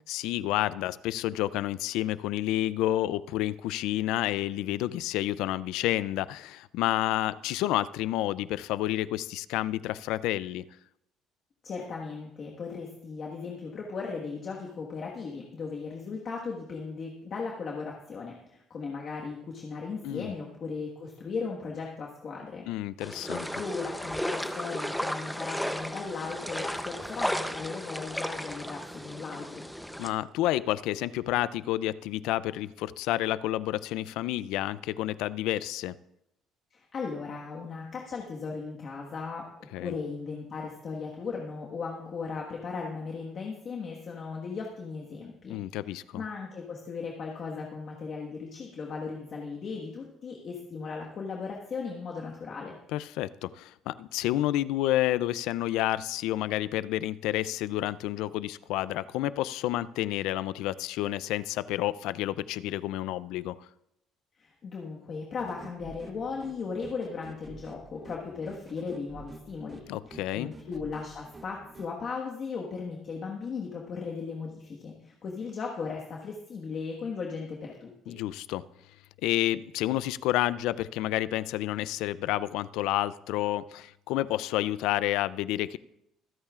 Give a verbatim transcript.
Sì, guarda, spesso giocano insieme con i Lego oppure in cucina e li vedo che si aiutano a vicenda. Ma ci sono altri modi per favorire questi scambi tra fratelli? Certamente, potresti ad esempio proporre dei giochi cooperativi dove il risultato dipende dalla collaborazione, come magari cucinare Mm, insieme oppure costruire un progetto a squadre. mm, In interessante. più raccontare storie che hanno imparato l'uno dall'altro rafforzerà anche la loro voglia di aiutarsi l'un l'altro. Ma tu hai qualche esempio pratico di attività per rinforzare la collaborazione in famiglia, anche con età diverse? Allora, una caccia al tesoro in casa, oppure Ok. inventare storie a turno o ancora preparare una merenda insieme sono degli ottimi esempi. Mm, capisco. Ma anche costruire qualcosa con materiali di riciclo valorizza le idee di tutti e stimola la collaborazione in modo naturale. Perfetto. Ma se uno dei due dovesse annoiarsi o magari perdere interesse durante un gioco di squadra, come posso mantenere la motivazione senza però farglielo percepire come un obbligo? Dunque, prova a cambiare ruoli o regole durante il gioco, proprio per offrire dei nuovi stimoli. Ok. In più, lascia spazio a pause o permetti ai bambini di proporre delle modifiche, così il gioco resta flessibile e coinvolgente per tutti. Giusto. E se uno si scoraggia perché magari pensa di non essere bravo quanto l'altro, come posso aiutare a vedere che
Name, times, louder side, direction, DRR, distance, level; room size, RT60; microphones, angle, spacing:
voice 1, 0.1-10.6 20.0-20.3 22.7-23.5 30.0-35.9 39.7-39.9 45.5-46.2 52.9-63.6 69.9-70.5 78.1-78.6 79.2-85.8, left 14 dB, 85° left, 17 dB, 0.4 m, -30 dB
voice 2, 11.6-22.7 23.3-29.7 36.7-39.5 39.7-45.6 45.8-52.8 64.3-69.8 70.1-78.1, left 5 dB, 45° left, -1 dB, 1.5 m, -37 dB
sound 1, 23.0-30.1, equal, ahead, 0.7 m, -34 dB
sound 2, 65.4-71.9, right 3 dB, 25° right, 1.0 m, -49 dB
25.0 x 8.7 x 2.4 m, 0.82 s
cardioid pair, 125°, 0 cm